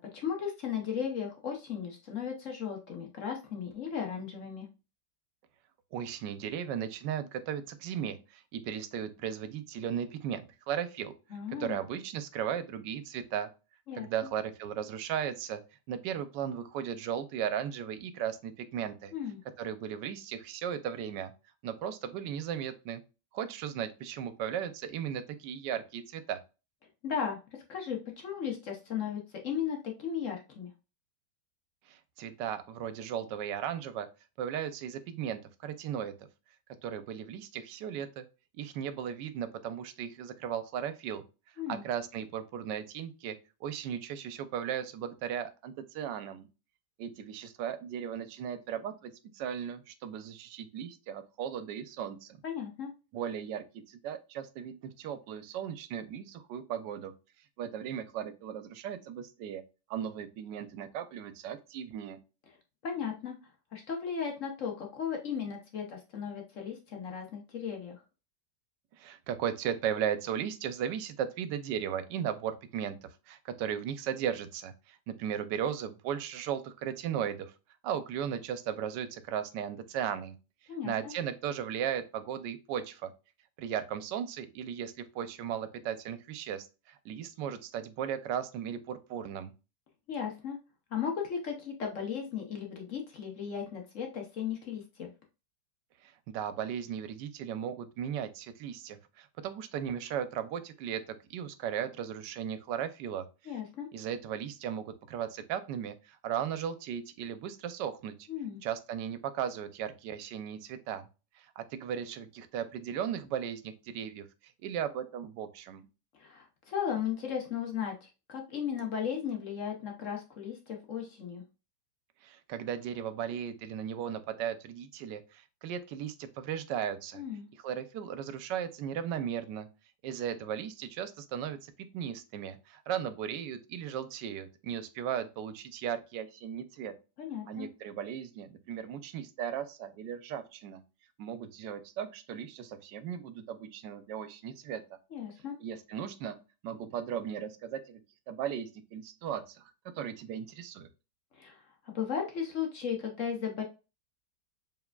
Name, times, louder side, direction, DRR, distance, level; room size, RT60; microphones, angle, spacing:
voice 1, 0.0-4.7 11.3-11.8 13.9-14.1 19.1-19.4 27.0-27.4 27.7-30.7 41.6-41.8 52.4-52.9 62.8-63.4 63.7-68.0 80.7-81.1 90.1-90.6 90.9-95.1 103.5-103.9 108.3-108.6 116.2-121.4 127.1-127.5 137.2-137.7 145.1-145.5 151.3-151.6 151.9-153.6, left 8 dB, 55° left, 2 dB, 1.0 m, -36 dB
voice 2, 5.9-11.1 11.6-13.5 13.9-15.6 15.9-19.1 19.6-21.3 21.6-23.0 23.3-26.4 31.9-34.1 34.4-36.1 36.8-38.3 38.5-41.2 41.7-43.4 43.6-46.5 47.0-52.3 53.1-57.1 57.6-59.6 59.9-62.2 69.0-73.0 73.3-77.5 77.8-80.4 80.8-83.1 83.6-89.5 96.0-103.2 103.9-108.3 108.6-111.1 111.4-115.9 122.2-127.2 127.6-129.7 130.0-136.9 137.5-140.8 141.2-144.8 145.6-146.3 146.6-148.0 148.3-149.7 150.0-150.9, right 9 dB, 85° right, 12 dB, 1.2 m, -36 dB
4.7 x 3.4 x 2.2 m, 0.30 s
omnidirectional pair, 1.9 m